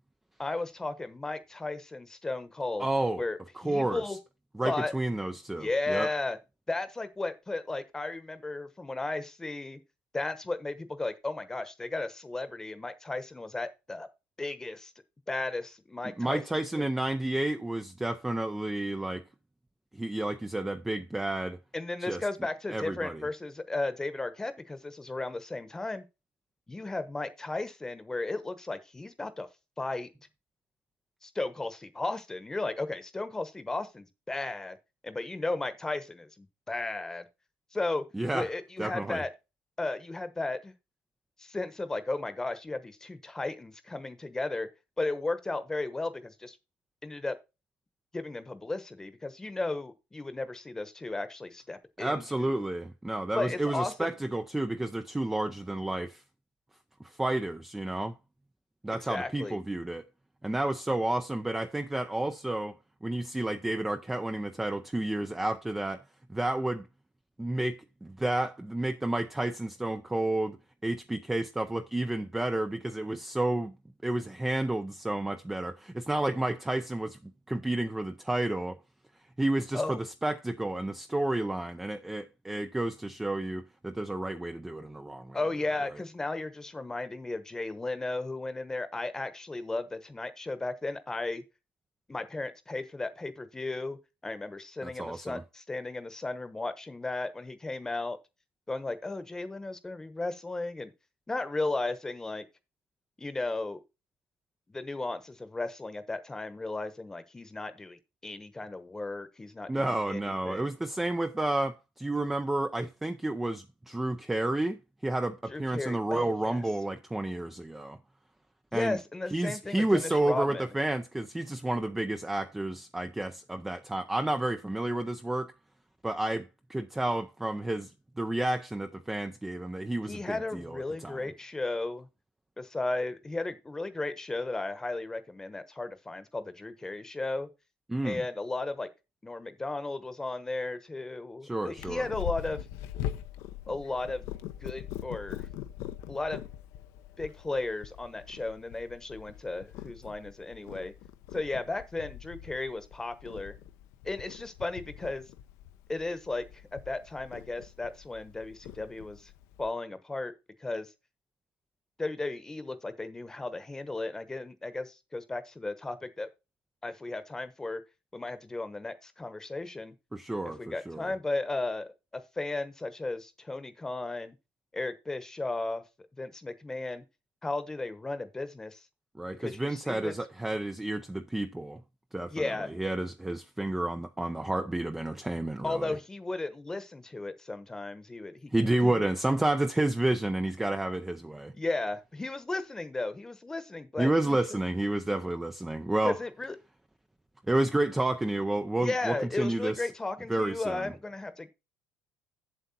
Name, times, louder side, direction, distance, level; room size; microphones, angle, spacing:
voice 1, 0.4-2.9 3.2-3.4 3.6-4.2 4.6-4.9 5.6-6.4 6.7-9.8 10.1-14.1 14.4-14.9 15.3-16.4 16.8-16.9 21.7-26.0 26.7-29.5 29.8-30.1 31.2-34.8 35.0-37.3 37.7-38.0 38.3-39.3 39.8-40.7 41.4-44.7 45.0-46.6 47.0-47.3 48.1-52.5 53.3-54.1 58.9-59.6 79.7-80.0 85.3-91.4 92.1-98.2 98.7-100.9 101.3-102.4 103.2-103.8 104.7-110.7 115.5-116.6 118.7-120.6 130.1-132.1 132.6-137.5 138.0-138.9 139.2-142.6 143.7-144.3 144.6-145.5 146.1-146.4 147.2-150.9 151.3-153.5 154.0-155.2 155.9-156.4 156.7-159.3 159.6-160.3 160.6-160.9 162.0-166.3 166.8-167.8 168.1-169.9 170.4-174.3 174.7-175.8 176.2-177.0 177.4-178.8 179.4-180.1 182.3-182.7 185.6-188.5 188.8-189.1 191.5-194.4 196.0-196.6 198.8-201.5, left 2 dB, 10° left, 1.1 m, -35 dB
voice 2, 2.8-3.2 3.6-4.2 4.5-6.1 16.0-19.2 19.9-21.6 22.0-22.2 22.7-23.2 38.1-38.5 38.8-39.2 52.0-56.2 57.0-58.1 58.8-60.0 60.4-62.8 63.0-66.0 66.3-66.9 67.4-70.6 70.8-73.8 74.0-78.8 79.4-85.4 94.8-95.4 109.7-118.0 118.7-119.0 119.3-125.5 126.0-131.2 137.9-138.2 141.4-142.1 170.1-171.1 179.1-181.8 182.1-185.9 188.5-191.5 194.0-196.2 197.5-199.8 200.3-200.9, right 1 dB, 5° right, 0.5 m, -31 dB
Purr, 141.8-159.7, left 11 dB, 70° left, 0.8 m, -42 dB
7.9 x 7.7 x 4.2 m
cardioid pair, 145°, 5 cm